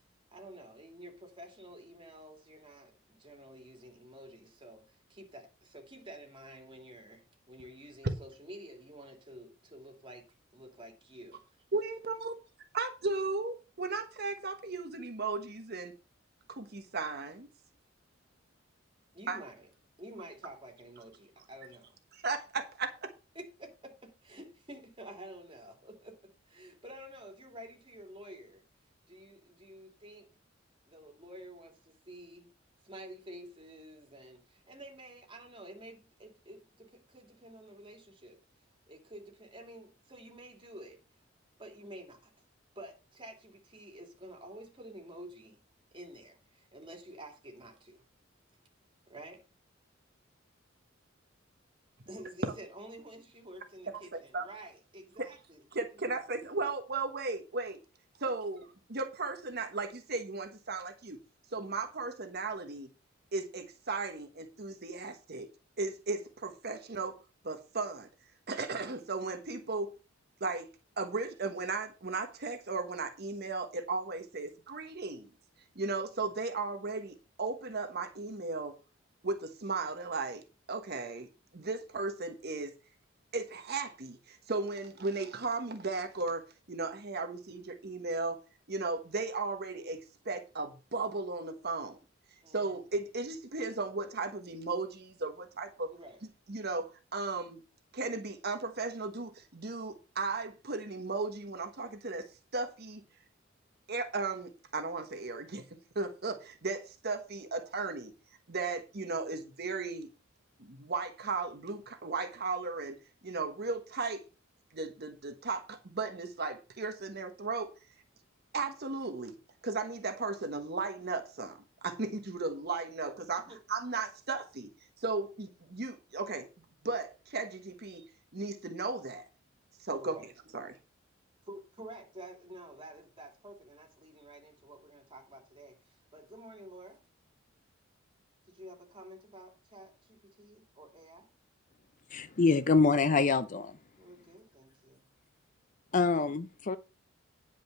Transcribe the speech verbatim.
I don't know, in your professional emails, you're not generally using emojis, so keep that, so keep that in mind when you're, when you're using social media, if you want it to, to look like, look like you. Well, I do. When I text, I'll be using emojis and cookie signs. You I, might. You might talk like an emoji. I don't know. I don't know. But I don't know. If you're writing to your lawyer, do you do you think the lawyer wants to see smiley faces and and they may, I don't know, it may it, it dep- could depend on the relationship. It could depend. I mean, so you may do it, but you may not. But ChatGPT is going to always put an emoji in there unless you ask it not to. Right? He said only when she worked in the kitchen. Right, exactly. Can, can I say, well, well, wait, wait. So your person, like you said, you want to sound like you. So my personality is exciting, enthusiastic. It's, it's professional, but fun. So when people like, when I, when I text or when I email, it always says greetings, you know, so they already open up my email with a smile. They're like, okay, this person is is happy. So when when they call me back or, you know, hey, I received your email, you know, they already expect a bubble on the phone. So it, it just depends on what type of emojis or what type of, you know, um, can it be unprofessional? Do do I put an emoji when I'm talking to that stuffy, um, I don't want to say arrogant, that stuffy attorney that, you know, is very white collar, blue, white collar, and, you know, real tight. The, the, the top button is like piercing their throat. Absolutely. Because I need that person to lighten up some. I need you to lighten up because I'm, I'm not stuffy. So you, okay, but ChatGPT needs to know that. So go ahead. I'm sorry. Correct. That, no, that is, that's perfect. And that's leading right into what we're going to talk about today. But good morning, Laura. Did you have a comment about ChatGPT or A I? Yeah, good morning. How y'all doing? We're good, thank you. Um, for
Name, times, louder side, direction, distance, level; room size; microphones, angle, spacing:
voice 1, 0.3-10.2 10.5-11.4 19.1-19.7 20.0-22.0 23.3-28.6 29.1-30.3 30.9-32.5 32.8-38.4 38.9-41.0 41.6-42.3 42.7-45.6 45.9-48.0 49.1-49.4 52.1-55.6 55.9-56.1 58.4-58.6 92.4-92.8 95.9-96.2 123.2-123.6 130.0-130.3 131.4-137.0 138.5-141.3 144.0-145.1, right 1 dB, 25° right, 3.0 m, -50 dB
voice 2, 11.7-12.4 12.7-15.9 16.5-17.5 19.3-19.4 22.1-23.1 54.1-54.4 55.2-55.3 55.7-57.8 58.2-58.6 58.9-61.2 61.5-62.9 63.3-65.5 65.8-67.2 67.4-68.1 68.5-69.9 70.4-70.7 71.0-75.3 75.7-78.8 79.2-80.4 80.7-81.3 81.5-82.7 83.3-88.4 88.7-92.0 92.5-95.9 96.5-97.6 97.9-103.0 103.9-108.1 108.5-110.1 110.6-113.0 113.2-114.2 114.7-117.7 118.5-119.3 119.6-124.7 125.0-126.5 126.8-128.0 128.3-129.2 129.8-130.2 130.5-130.8, right 3 dB, 55° right, 1.3 m, -36 dB
voice 3, 142.1-143.7 145.9-146.8, left 4 dB, 40° left, 0.6 m, -26 dB
10.0 x 5.2 x 6.7 m
head